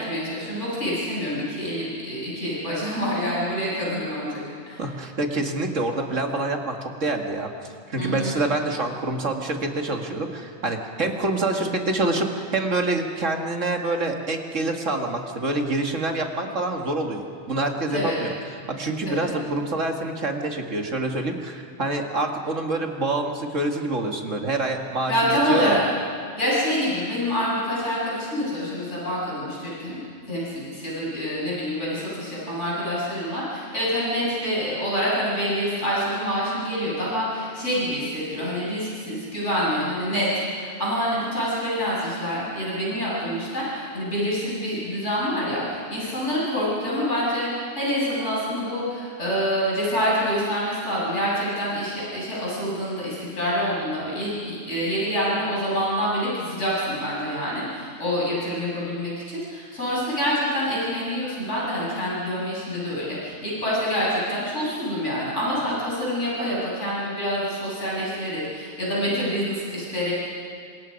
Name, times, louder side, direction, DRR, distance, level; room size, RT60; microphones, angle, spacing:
voice 1, 0.0-4.8 8.0-8.3 17.9-18.2 19.1-19.3 25.1-25.8 26.4-30.0 30.3-40.3 40.5-70.1, equal, 65° left, -7 dB, 7.9 m, -26 dB
voice 2, 4.8-7.5 7.9-18.3 18.7-25.8, right 2 dB, 70° right, 3 dB, 2.4 m, -26 dB
29.0 x 26.0 x 5.4 m, 2.3 s
omnidirectional pair, 1.3 m